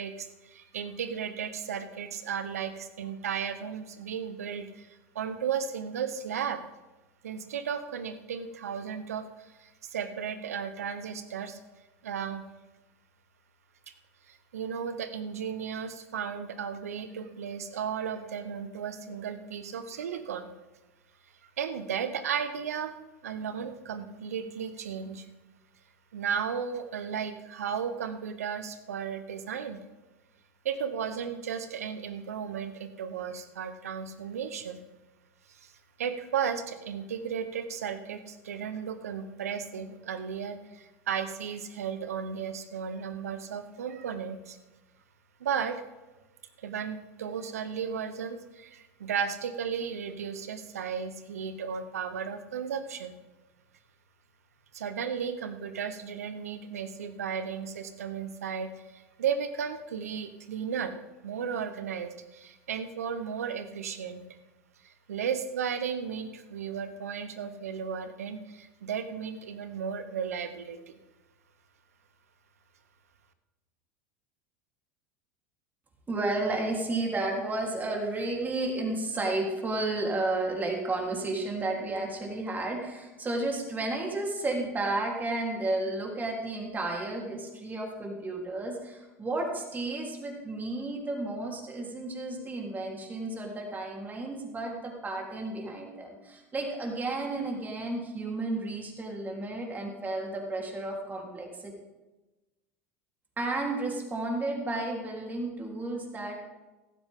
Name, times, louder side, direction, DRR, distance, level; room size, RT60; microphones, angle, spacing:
voice 1, 0.0-6.6 7.2-11.6 12.0-12.4 14.3-20.5 21.4-22.9 23.2-25.2 26.1-29.8 30.6-34.8 35.5-35.7 36.0-44.6 45.4-45.8 46.6-53.2 54.7-61.0 61.2-64.2 64.8-71.0, right 7 dB, 85° right, 11 dB, 1.0 m, -34 dB
voice 2, 76.1-101.7 103.4-106.4, right 2 dB, 20° right, -1 dB, 3.7 m, -32 dB
15.0 x 12.5 x 3.8 m, 1.1 s
hypercardioid pair, 90°, 8 cm